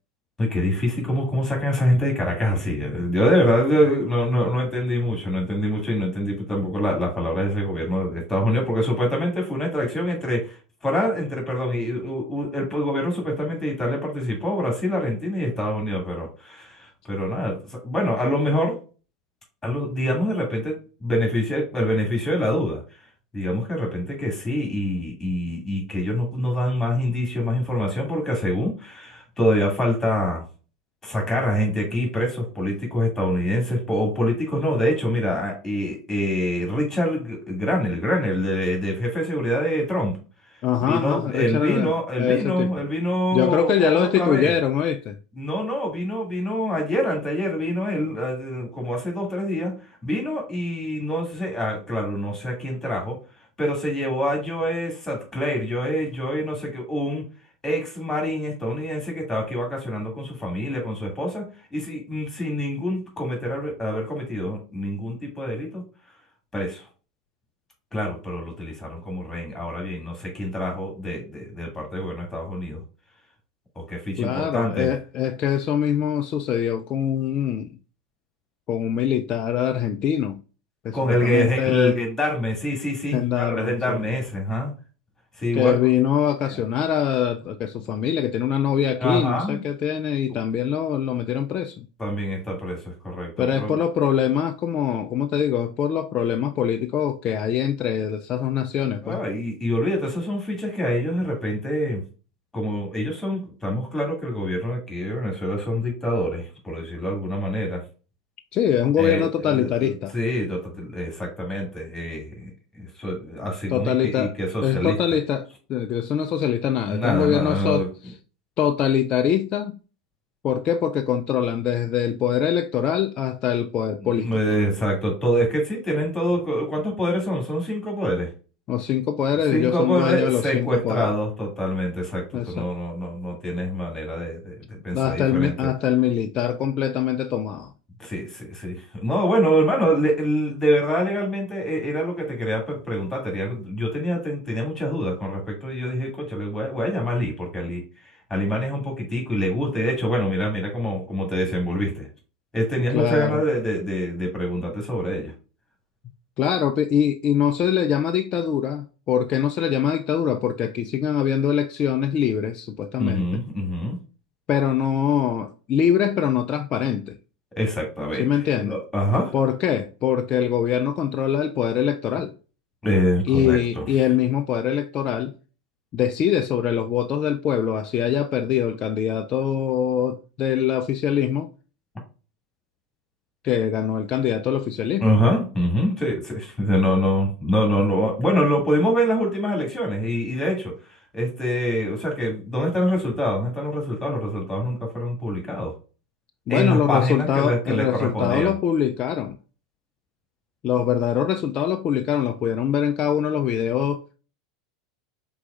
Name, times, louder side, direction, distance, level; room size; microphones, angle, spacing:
voice 1, 0.4-18.8 19.6-22.8 23.3-30.4 31.0-40.2 40.8-44.5 45.4-49.7 50.0-53.2 53.6-57.2 57.6-65.8 66.5-66.8 67.9-72.8 73.8-74.9 80.9-84.7 85.4-85.8 86.5-86.6 89.0-89.6 92.0-93.8 99.0-102.0 102.5-107.8 109.0-112.5 112.8-115.0 116.9-117.9 124.0-128.3 129.5-135.5 138.0-147.8 148.3-152.1 152.5-155.3 163.0-164.0 167.6-168.3 168.6-169.3 172.8-173.8 185.0-190.7 191.1-195.7 196.5-198.5, equal, 15° left, 2.1 m, -25 dB
voice 2, 40.6-41.9 42.2-42.7 43.3-45.2 74.2-77.7 78.7-80.4 80.8-82.0 83.1-84.1 85.5-91.9 93.4-99.2 108.5-110.1 113.7-114.3 114.6-118.1 118.6-119.8 120.4-124.4 128.7-131.1 132.3-132.7 134.9-137.7 152.8-153.4 156.4-163.3 164.5-167.2 168.2-168.8 169.3-172.3 173.3-175.3 175.9-181.5 183.4-185.1 196.5-199.4 200.6-204.0, left 9 dB, 40° left, 0.4 m, -23 dB
4.6 x 3.9 x 2.4 m
hypercardioid pair, 85°, 3 cm